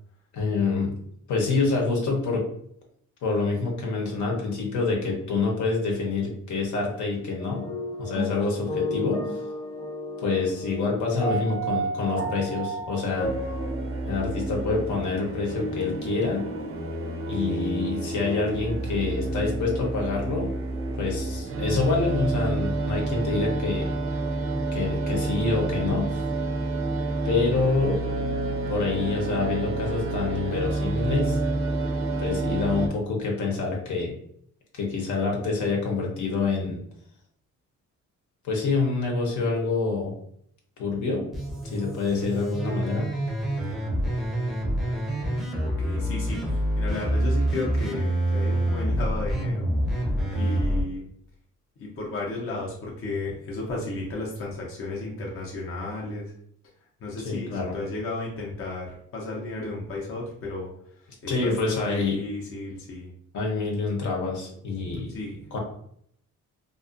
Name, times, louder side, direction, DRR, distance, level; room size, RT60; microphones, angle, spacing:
voice 1, 0.3-0.9 1.3-2.5 3.2-7.7 8.0-9.4 10.2-13.3 14.0-16.5 17.3-20.5 21.0-23.9 24.7-26.2 27.2-28.0 28.7-31.4 32.2-34.1 34.7-36.8 38.4-40.1 40.8-41.3 41.7-43.1 57.2-57.7 61.3-62.2 63.3-65.1 65.5-65.6, left 4 dB, 70° left, -1 dB, 0.9 m, -27 dB
sound 1, 7.4-10.8 11.2-13.7, right 1 dB, 20° left, 0.9 m, -32 dB
sound 2, 13.2-32.9, right 2 dB, 45° right, 0.4 m, -29 dB
sound 3, 41.3-50.8, right 1 dB, ahead, 0.5 m, -27 dB
voice 2, 45.6-49.6 50.3-51.0 51.8-56.3 57.0-60.7 61.2-63.1 64.8-65.4, left 2 dB, 45° left, -3 dB, 0.6 m, -34 dB
2.4 x 2.3 x 2.5 m, 0.68 s
cardioid pair, 125°, 31 cm